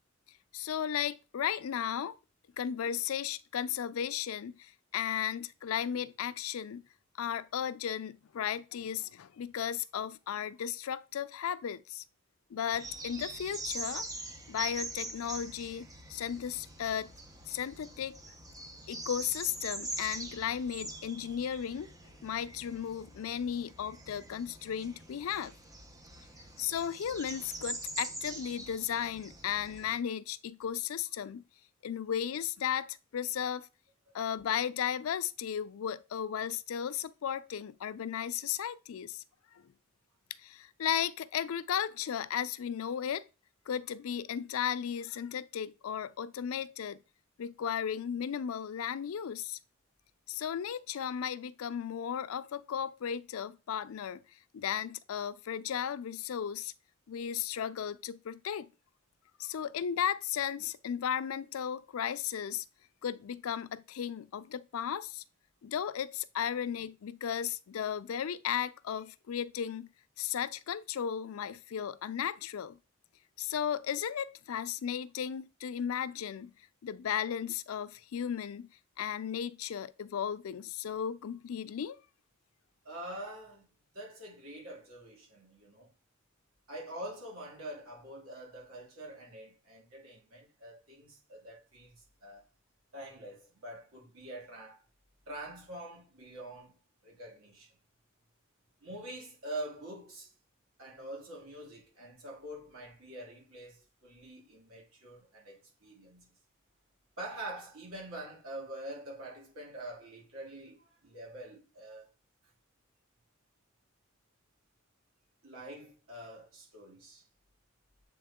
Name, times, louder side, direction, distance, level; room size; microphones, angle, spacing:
voice 1, 0.5-2.2 2.6-6.8 7.2-12.0 12.5-14.1 14.5-17.1 17.5-18.2 18.9-21.9 22.2-25.5 26.6-31.4 31.8-33.7 34.1-39.2 39.5-39.7 40.4-43.3 43.7-47.0 47.4-49.6 50.3-54.2 54.5-56.7 57.1-58.7 59.4-62.7 63.0-65.2 65.6-69.9 70.2-72.8 73.4-76.5 76.8-78.7 79.0-82.0, left 9 dB, 80° left, 0.4 m, -35 dB
sound 1, 12.7-30.0, right 2 dB, 15° right, 0.9 m, -44 dB
voice 2, 82.8-83.7 83.9-85.9 86.7-92.4 92.9-94.8 95.3-96.8 97.0-97.8 98.8-100.3 100.8-106.3 107.2-112.1 115.4-117.3, right 1 dB, 80° right, 2.6 m, -45 dB
7.7 x 3.5 x 3.6 m
head